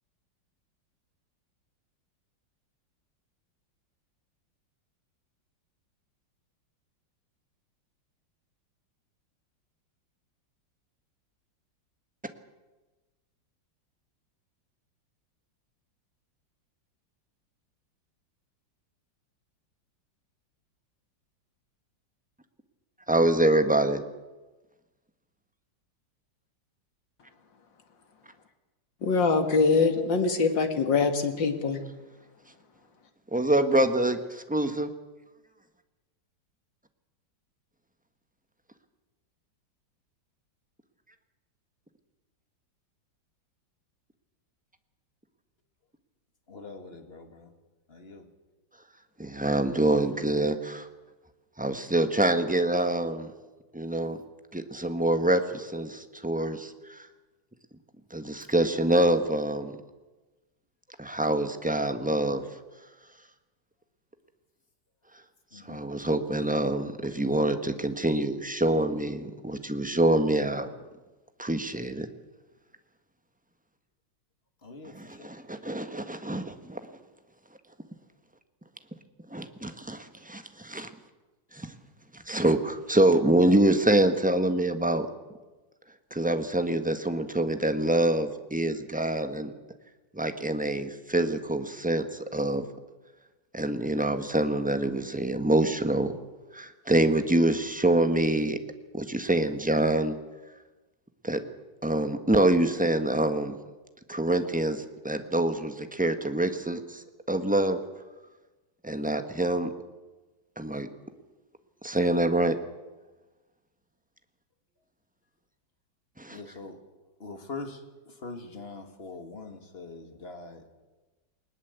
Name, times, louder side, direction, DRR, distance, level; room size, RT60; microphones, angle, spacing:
voice 1, 23.1-24.0 33.3-34.9 49.2-50.9 51.6-53.3 53.7-54.2 54.5-57.1 58.1-59.7 61.0-62.4 65.5-70.7 71.4-72.1 74.9-76.8 79.3-80.9 81.5-81.7 82.1-85.1 86.1-89.5 90.1-92.6 93.5-96.1 96.5-98.6 98.9-100.1 101.2-101.4 101.8-103.6 104.1-107.8 108.8-109.7 110.6-110.9 111.8-112.6 116.2-116.4, right 1 dB, 5° right, 8 dB, 1.3 m, -26 dB
voice 2, 29.0-31.8, left 4 dB, 75° left, 7 dB, 2.7 m, -23 dB
voice 3, 46.5-47.5 47.9-48.2 65.5-65.8 74.6-75.3 116.3-116.8 117.2-120.7, left 3 dB, 30° left, 6 dB, 2.4 m, -43 dB
20.0 x 20.0 x 8.2 m, 1.2 s
omnidirectional pair, 2.0 m